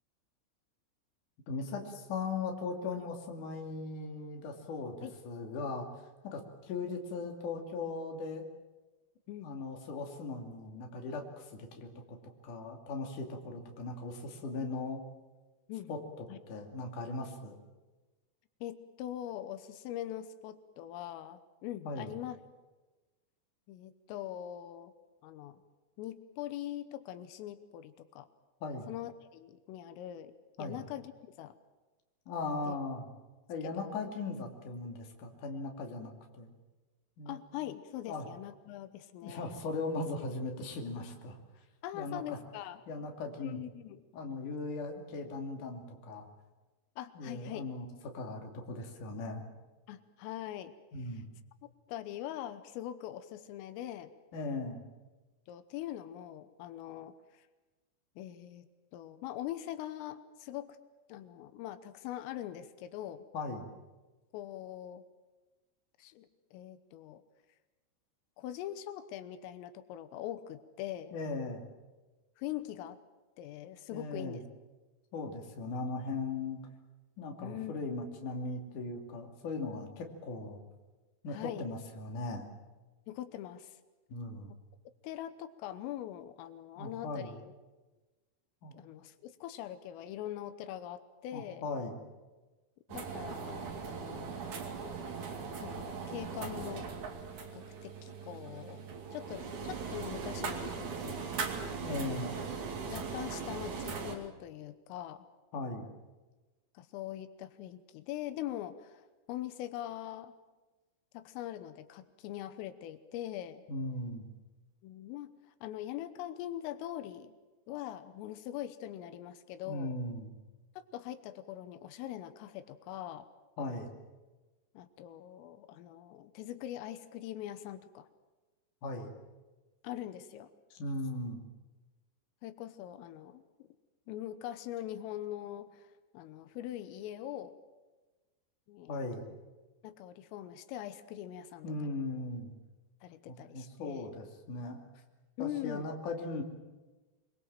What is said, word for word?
えっと美咲さんは東京にお住まいだそうではい。すが、なんか休日東京で、あの、過ごすのになんかリラックスできるとことか、楽しいところとか、なんかおすすめのうん。スポットっはい。てなんかあります？えっと、おすすめのスポットは、うん、はい。あります。えっと、あの、日暮里とか西日暮里とか、はい。そのあたりにあるはい。谷中銀座っていうんでああ、え、谷すけど、中銀座って読むんですか？谷中じゃなくて。えあ、はい、そうです。谷あ、中ですいや、ね。それをまず初めて知りました。ああ、そうです谷中、か。谷中う銀、ん。あの、夕焼けだんだんとか、あ、いう、はいはい。あの、坂があるとこですよね。あ、はい。うん。そのあたりはすごくおすすめで、ええ、とっていうのも、あの、えーっと、まあ、お店がすごく、あの、まあ、たくさんあるんですけど、はい、こう、しえーっと、個人商店みたいなところが多くって、ええ、雰囲気があって、すえごくいいんです。え、そうですよね。あの辺、なんかうん。古い街並みというか、そういうのが結構残ってはい。ますよね。残ってます。うん。お寺とかも、あの、あ、あのはい。辺り、ああ、の、す少し歩けばいろんなお寺があっあて、はい。だから、うん、景観も比較的こう、ちょっと、ちょっと昔なんですけど、ええ、若干下町風というか、はい。がそういった雰囲気で、でもお店がたくさんあるので活気にあふれていて、うん。うん、まあ、あの谷中銀座通りはものすごい人になりますけうど、ん。ちょっと入ったところにおしゃれなカフェとか、はい。あと、あの、手作りアイスクリーム屋さんとかはい。あるんですよ。うん。それこそ、あの、昔の日本の、あの古い家を、えはい。ーと、中をリフォームしてアイスクリーム屋さんうとかにん。されてたりして、そうですね。う私、谷ん、中銀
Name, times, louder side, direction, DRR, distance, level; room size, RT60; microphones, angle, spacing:
voice 1, 1.5-5.9 6.2-8.5 9.4-12.2 12.4-15.0 15.9-17.6 21.9-22.1 28.6-28.9 30.6-30.8 32.3-33.1 33.5-36.5 37.2-37.4 38.1-38.3 39.2-41.4 41.9-42.4 42.9-43.6 44.1-46.3 47.2-49.4 50.9-51.3 54.3-54.8 63.3-63.7 71.1-71.7 73.9-74.4 75.1-76.6 77.2-80.6 81.2-82.5 84.1-84.5 86.8-87.3 88.6-88.7 91.3-92.0 101.8-102.4 105.5-105.9 113.7-114.3 119.7-120.3 123.6-123.9 128.8-129.1 130.8-131.4 138.9-139.3 141.6-142.5 143.3-144.8 145.4-146.4, left 3 dB, 45° left, 3 dB, 3.5 m, -38 dB
voice 2, 18.6-22.4 23.7-24.9 25.2-25.6 26.0-28.3 28.9-30.3 30.6-31.6 32.7-32.8 33.8-34.0 37.3-39.6 41.8-42.8 43.4-44.0 47.0-47.7 49.9-50.7 51.1-51.2 51.9-54.1 55.5-57.5 58.2-58.7 58.9-60.8 61.1-63.3 64.3-65.0 66.0-67.2 68.4-71.1 72.4-73.0 73.4-74.5 77.4-77.7 81.3-81.7 83.1-83.8 85.0-87.5 88.7-91.6 92.9-94.6 95.5-96.9 97.5-101.4 102.1-102.3 102.9-105.3 106.8-110.3 111.1-113.6 114.8-117.4 117.7-119.9 120.8-123.3 124.8-128.1 129.8-130.5 132.4-133.7 134.1-137.6 138.7-139.4 139.8-142.0 143.0-144.0 145.4-145.9, left 12 dB, 85° left, 11 dB, 3.6 m, -42 dB
sound 1, 92.9-104.2, right 5 dB, 45° right, 3.2 m, -39 dB
26.5 x 22.5 x 7.6 m, 1.2 s
omnidirectional pair, 5.8 m